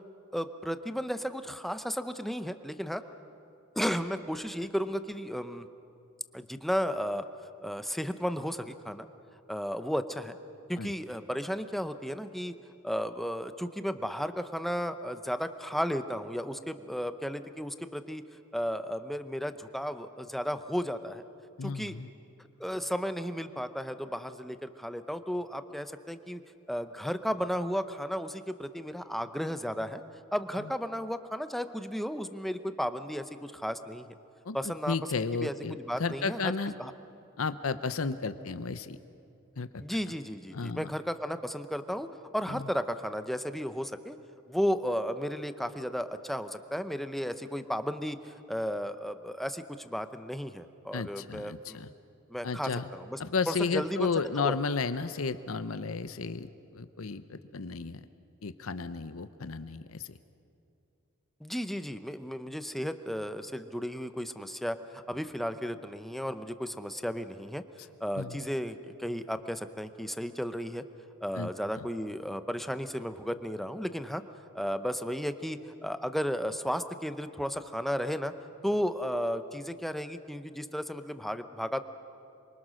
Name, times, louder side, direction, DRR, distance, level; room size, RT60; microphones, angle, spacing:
voice 1, 0.3-3.0 3.7-5.7 6.3-7.2 7.6-9.0 9.5-10.4 10.7-12.5 12.8-18.2 18.5-21.2 21.6-21.9 22.6-26.4 26.7-30.0 30.3-34.1 34.5-35.5 35.9-36.5 36.8-36.9 39.8-42.1 42.3-44.2 44.5-51.8 52.3-53.2 53.5-54.6 61.4-67.6 68.0-70.8 71.2-74.2 74.5-78.3 78.6-81.8, equal, ahead, 10 dB, 0.8 m, -34 dB
voice 2, 21.6-22.1 30.6-30.7 34.4-36.7 37.4-39.0 39.6-39.8 40.5-40.9 42.5-42.6 50.9-51.9 52.4-52.9 53.2-58.0 58.4-60.1 68.2-68.5 71.4-71.5 71.8-71.9, left 4 dB, 90° left, 12 dB, 0.8 m, -33 dB
27.5 x 24.0 x 6.4 m, 2.7 s
head